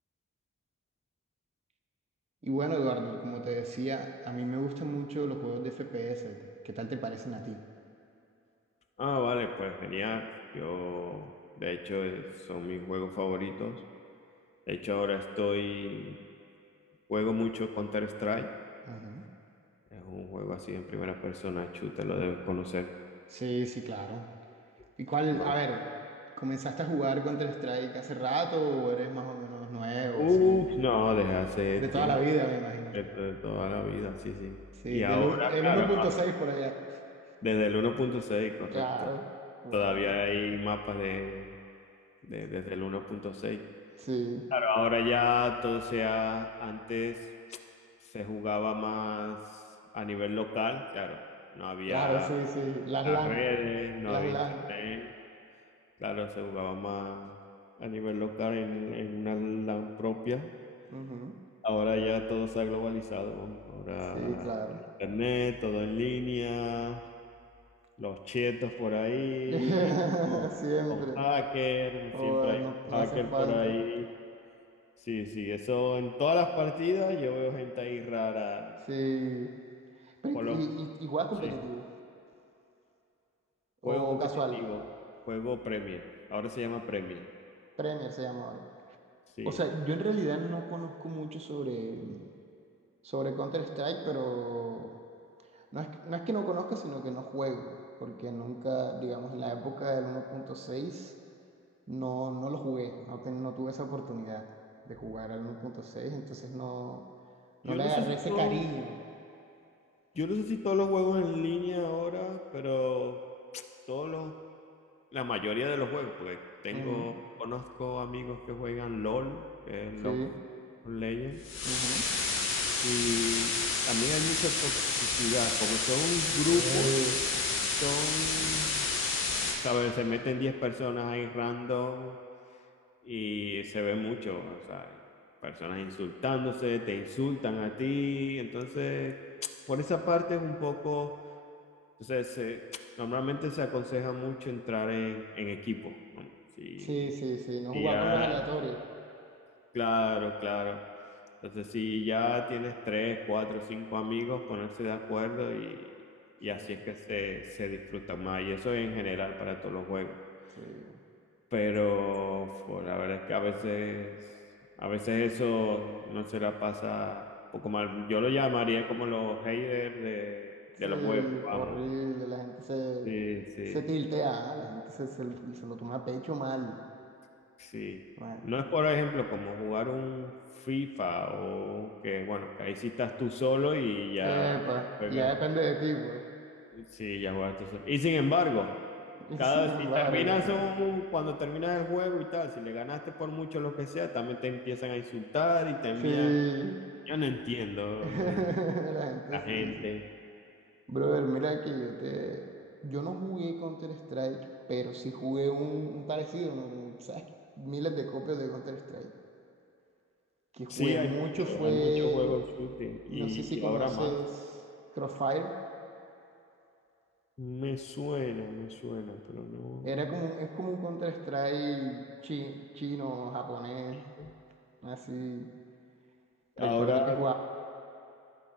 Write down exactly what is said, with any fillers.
Y bueno, Eduardo, como te decía, a mí me gustan mucho los juegos de F P S. ¿Qué tal te parecen a ti? Ah, vale, pues genial. Yo, de hecho, es- son mis juegos favoritos. De hecho, ahora estoy, juego mucho Counter-Strike. Ajá. Es un juego así en primera persona, te lo debes conocer. Sí, sí, claro. ¿Y cuál, a Vale. ver, comenzaste a jugar Counter-Strike hace rato o eres más o menos nuevo, así? Uf, no, desde hace De toda la tiempo, vida, me imagino. de, de toda la vida, sí, sí. Sí, Y del u- ahora, el uno claro, punto ah, seis por allá. desde el uno punto seis, correcto. Claro. Wow. Todavía hay mapas de, de- desde el uno punto seis. Sí. Claro, ahora ya todo sea, antes se jugaba más a nivel local, claro, no Claro, había sí, sí. Las las LAN. redes, no Las había LAN. internet, claro, se jugaba más a nivel local en, en una LAN propia. Ujú. Ahora ya todo se ha globalizado, vamos. Sí, Ahora el claro. internet, todo en línea, los chetos por ahí, los Siempre. hackers, siempre Oh, hay no, un no hace hacker por falta. ahí. Sí, sí, eso en todas las partidas yo veo gente ahí rara. Sí. Pero, Por lo, ¿Y, y, y juegas sí, competitivo? juego ¿O casual? competitivo, juego Premier. Ahora se llama Premier. Premier se llama ahora. O Sí. sea, yo en realidad no conozco mucho sobre, sobre Counter-Strike, pero no es, que- no es que no conozca, sino que no juego. Porque nunca, digamos, en la época del uno punto seis no, no lo jugué. No, ten- no tuve esa oportunidad de jugar al uno punto seis, entonces no, no Yo le no sé agarré si ese todo, cariño. yo no sé si todos los juegos en línea ahora, pero todos los, la mayoría de los juegos, porque Ujú. tengo, conozco amigos que juegan LOL, que es League Sí. of Legends, Ujú. y también hay mucha toxicidad, como son grupos, Sí. son, sabes, se meten diez personas ahí random y se ve mucho, o sea, personas insultándose, te insultan a ti, entonces, por esa parte es un poco, entonces, se- normalmente se aconseja mucho entrar en, en equipo, vamos, Sí, si, sí, sí. No si jugar con los ya, aleatorios. claro, claro. Entonces, si ya tienes tres, cuatro, cinco amigos, ponerse de acuerdo y, y así es que se, se disfruta más. Y eso en general para todos los juegos. Sí. Pero pues, la verdad es que a veces, a veces eso no se la pasa un poco mal. Yo lo llamaría como los haters de, de los juegos, Sí, vamos. horrible. La gente se, Sí, se sí, tiltea, ¿ah? La gente se, se, se lo toma a pecho mal. sí. Mal. No es, por ejemplo, como jugar un FIFA o que, bueno, que ahí sí estás tú solo y ya Epa, ya juegas. depende de ti, pues. Sí, ya juegas tú solo. Y sin embargo, Y sin cada, si terminas embargo, un- cuando terminas el juego y tal, si le ganaste por mucho lo que sea, también te empiezan a insultar y te envían. sí. Yo no entiendo no, La gente la sí, sí. gente. Brother, mira que yo te... Yo no jugué Counter-Strike, pero sí jugué un, un parecido, ¿no? Como, ¿sabes? Miles de copias de Counter-Strike. Que jugué Sí, hay mucho mucho, hay muchos fue... juegos shooting No sé y, si y ahora más. conoces Crossfire. Me suena, me suena, pero Era no. como un, es como un Counter-Strike chi- chino, japonés, así. Recuerdo que Ahora, jugaba.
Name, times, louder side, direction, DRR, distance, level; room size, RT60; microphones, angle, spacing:
voice 1, 2.4-6.4 6.6-7.6 18.9-19.2 23.3-24.3 25.0-25.8 26.4-30.6 31.8-33.0 34.8-36.8 38.7-39.2 39.6-40.1 44.0-44.4 51.9-53.4 54.1-54.7 60.9-61.3 64.1-64.8 69.5-71.2 72.1-73.7 78.9-79.5 80.2-81.8 83.8-84.6 87.8-88.6 89.5-92.3 93.0-94.9 95.7-101.1 101.9-104.4 104.9-107.0 107.6-109.0 116.7-117.1 120.0-120.3 121.6-122.1 126.5-127.1 146.8-148.8 156.5-156.8 160.6-160.9 170.8-173.1 173.7-176.8 178.2-178.4 184.2-186.2 189.3-190.6 196.0-196.8 198.0-199.9 200.9-202.5 202.8-204.4 204.7-207.2 207.6-209.1 210.6-212.3 213.1-214.3 214.9-215.5 219.8-224.1 224.8-225.5 226.6-227.3, right 2 dB, 30° right, 6 dB, 0.5 m, -33 dB
voice 2, 9.0-10.3 10.5-13.8 14.7-16.2 17.1-18.5 19.9-22.9 25.3-25.5 30.1-32.1 32.9-36.1 37.4-39.1 39.7-41.5 42.2-43.6 44.5-47.2 47.5-47.6 48.1-49.6 49.9-51.2 51.5-52.3 53.0-54.4 54.7-55.1 56.0-57.4 57.8-60.5 61.6-64.5 65.0-67.0 68.0-69.9 70.3-70.5 70.9-72.6 72.9-74.1 75.1-78.8 80.3-80.6 81.4-81.5 83.8-84.3 84.5-84.8 85.3-86.0 86.3-87.3 89.4-89.6 105.1-105.2 107.7-108.6 110.2-113.2 113.5-113.6 113.9-114.3 115.1-116.4 116.6-117.1 117.4-120.2 120.8-121.4 122.8-123.5 123.9-126.9 127.8-128.9 129.6-132.2 133.0-135.0 135.4-139.1 139.7-141.1 142.0-142.6 143.0-146.3 146.6-147.0 147.7-148.4 149.7-150.8 151.4-155.9 156.4-160.2 161.5-164.2 164.8-167.2 167.5-171.8 173.0-173.8 177.6-178.0 178.4-184.6 185.0-185.3 186.7-188.7 189.4-196.4 197.1-198.4 199.3-200.1 210.7-211.2 211.5-214.1 217.4-220.0 224.2-224.3 226.6-227.2, left 4 dB, 30° left, 8 dB, 0.3 m, -32 dB
sound 1, 121.4-129.5, left 4 dB, 60° left, 1.6 m, -30 dB
14.5 x 9.0 x 2.5 m, 2.7 s
head